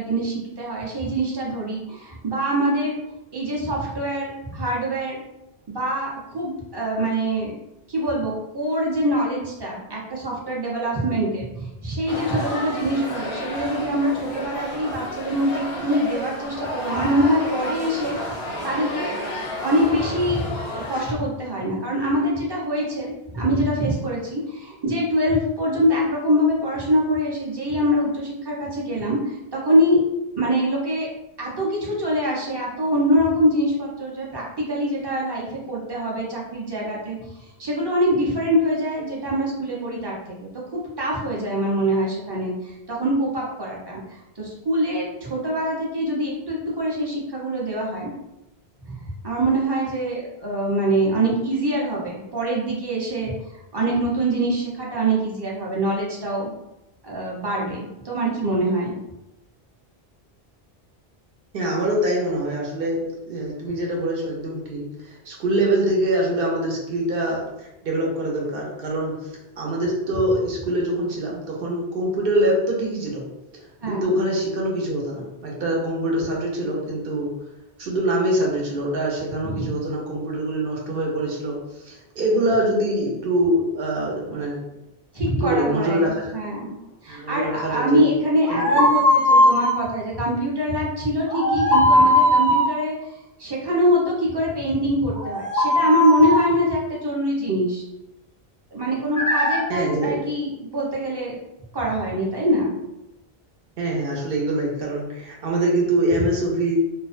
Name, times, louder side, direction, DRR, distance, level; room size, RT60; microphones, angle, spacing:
voice 1, 0.0-3.0 3.3-5.2 5.7-7.6 7.9-19.2 19.6-30.0 30.4-31.1 31.4-37.2 37.6-44.0 44.4-48.1 48.8-48.9 49.2-53.3 53.7-56.5 57.0-57.8 58.0-59.0 73.8-74.1 79.4-79.7 85.1-86.7 87.0-93.0 93.4-97.8 98.7-101.4 101.7-102.7, equal, 30° right, -4 dB, 0.5 m, -24 dB
sound 1, 12.1-21.1, equal, 85° left, 0.9 m, -31 dB
voice 2, 61.5-69.2 69.6-73.2 73.9-77.3 77.8-84.6 85.4-86.3 87.1-88.0 88.5-88.6 99.7-100.2 103.8-106.8, right 1 dB, 65° right, -2 dB, 0.8 m, -24 dB
sound 2, 88.5-89.7 91.3-92.7 95.1-96.4 99.1-99.6, left 1 dB, 30° left, 0.4 m, -18 dB
2.4 x 2.1 x 2.4 m, 0.93 s
omnidirectional pair, 1.0 m